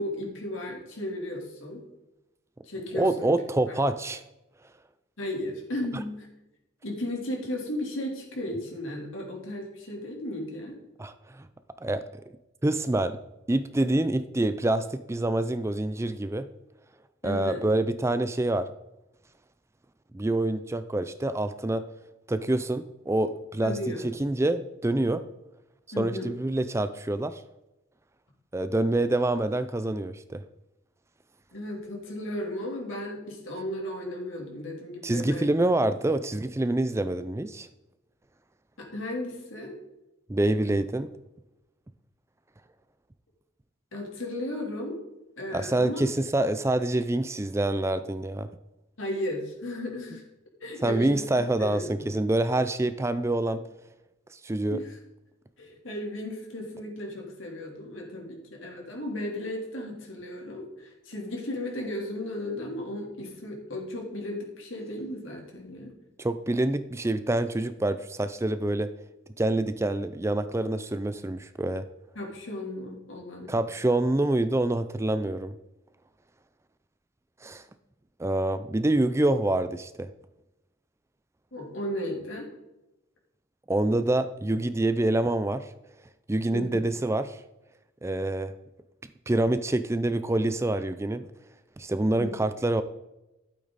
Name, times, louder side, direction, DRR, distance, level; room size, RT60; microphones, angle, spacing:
voice 1, 0.0-1.8 2.6-3.3 3.7-3.8 5.2-6.3 6.8-10.7 17.2-17.6 23.6-24.1 25.9-26.3 31.5-35.5 38.8-39.8 43.9-45.0 45.4-46.0 49.0-50.2 50.6-52.1 54.7-55.0 55.6-65.9 72.1-73.5 81.5-82.5 86.5-86.9 92.2-92.3, left 1 dB, 75° left, 0 dB, 3.4 m, -35 dB
voice 2, 2.9-4.2 11.0-11.5 11.8-12.1 12.6-13.2 13.5-16.5 17.2-18.7 20.1-21.8 22.3-25.2 26.0-27.4 28.5-30.4 35.0-37.7 40.3-41.1 45.5-48.5 50.8-53.6 54.3-54.8 66.2-68.9 69.4-71.9 73.5-75.5 77.4-77.6 78.2-80.1 83.7-85.7 86.3-87.4 88.0-88.5 89.3-91.3 91.8-92.8, right 1 dB, 15° right, 12 dB, 0.4 m, -26 dB
12.0 x 8.6 x 4.1 m, 0.93 s
head